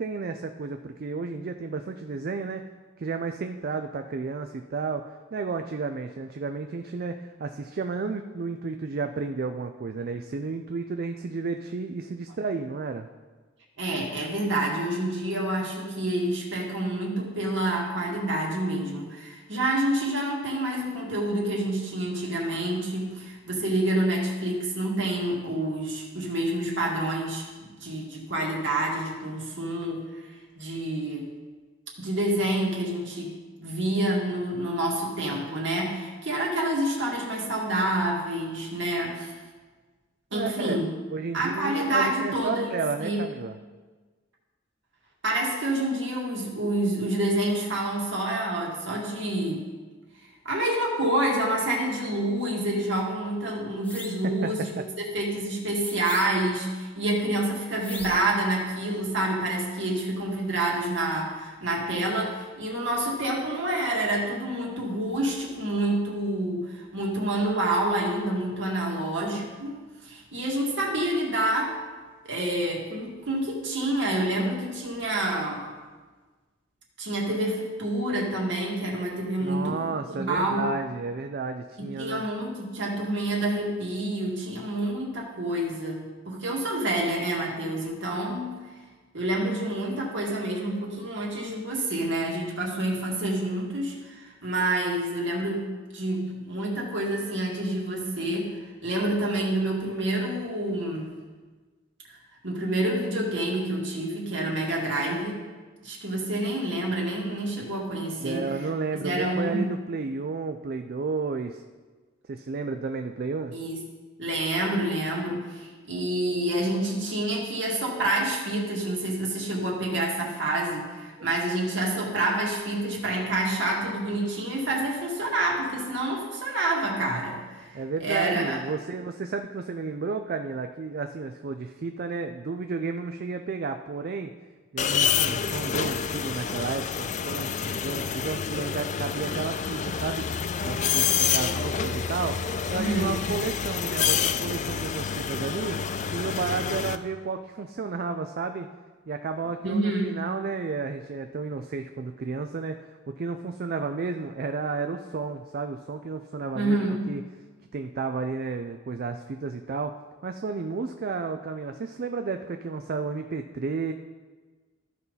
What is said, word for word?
tem, né, essa coisa, porque hoje em dia tem bastante desenho, né, que já é mais centrado para criança e tal, não é igual antigamente, né? Antigamente a gente, né, assistia, mas não no intuito de aprender alguma coisa, né, e sim no intuito de a gente se divertir e se distrair, não era? É, é verdade. Hoje em dia eu acho que eles pecam muito pela qualidade mesmo. Já a gente já não tem mais o conteúdo que a gente tinha antigamente. Você liga no Netflix, não tem os, os mesmos padrões de, de qualidade, de consumo, de, de desenho que a gente via no, no nosso tempo, né? Que eram aquelas histórias mais saudáveis, né? Enfim, hoje em dia, a qualidade toda em si. Né, Camila? Parece que hoje em dia os, os, os desenhos falam só, só de a mesma coisa, uma série de luz, eles jogam muita, muitas luzes, muitos efeitos especiais, e a criança fica vidrada naquilo, sabe? Parece que eles ficam vidrados na, na tela, e no nosso tempo não era, era tudo muito rústico, muito, muito manual ainda, muito analógico, e a gente sabia lidar é, com, com o que tinha. Eu lembro que tinha, tinha T V Futura também, que era uma T V muito Nossa, é legal. verdade, é verdade. Tinha, tinha né? muito, tinha a Turminha do Arrepio, tinha muita coisa. Porque eu sou velha, né, Matheus? Então, eu lembro de muita coisa mesmo, um pouquinho antes de você, né? A gente passou a infância juntos, mas eu lembro de muita coisa assim antes de você. Lembro também do meu primeiro... No primeiro videogame que eu tive, que era o Mega Drive. Acho que você nem lembra, nem, nem chegou a conhecer. É, eu não lembro. Era Foi um... ali no Play um, Play dois. Você se lembra também do Play um? Isso. Lembro, lembro. E a gente tinha que assoprar as fitas. Não sei se você chegou a pegar essa fase, mas a gente assoprava as fitas para encaixar tudo bonitinho e fazer funcionar, porque senão não funcionava, cara. É verdade, Era... você, você sabe que você me lembrou, Camila, que assim, você falou de fita, né? Do videogame eu não cheguei a pegar, porém, eu não tinha naquela época, eu cabia aquela fita, sabe? E tal, eu achei uma coleção, né? Uma coleção de duas fitas ali, e o meu barato era ver qual que funcionava, sabe? E acabava que no final, né, a gente é tão inocente quando criança, né? O que não funcionava mesmo era, era o som, sabe? O som que não funcionava uhum. mesmo, porque tentava ali, né, coisar as fitas e tal. Mas falando em música, Camila, você se lembra da época que lançaram o M P três?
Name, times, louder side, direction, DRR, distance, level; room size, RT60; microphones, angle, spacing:
voice 1, 0.0-2.6 3.0-13.1 40.3-40.8 41.1-43.6 54.2-54.8 79.4-82.2 108.2-111.6 112.3-113.6 127.7-134.3 134.7-140.3 140.6-142.4 142.7-148.7 149.1-157.2 157.7-159.9 160.2-163.9, right 4 dB, 50° right, 7 dB, 0.4 m, -32 dB
voice 2, 13.8-30.3 30.6-31.3 32.0-33.3 33.6-39.3 40.3-40.9 41.3-43.2 45.2-49.6 50.4-71.7 72.2-75.7 77.0-80.7 81.8-88.6 89.1-95.7 95.9-101.1 102.4-105.4 105.8-108.5 109.0-109.7 113.5-113.8 114.2-128.6 142.7-143.2 149.6-150.1 156.5-157.1, right 1 dB, 65° right, -2 dB, 2.1 m, -28 dB
sound 1, 53.8-54.3 55.8-56.6 57.8-58.4, left 2 dB, 10° left, 0.8 m, -40 dB
sound 2, 134.8-147.0, left 7 dB, 40° left, 0.4 m, -28 dB
14.0 x 5.5 x 4.0 m, 1.3 s
head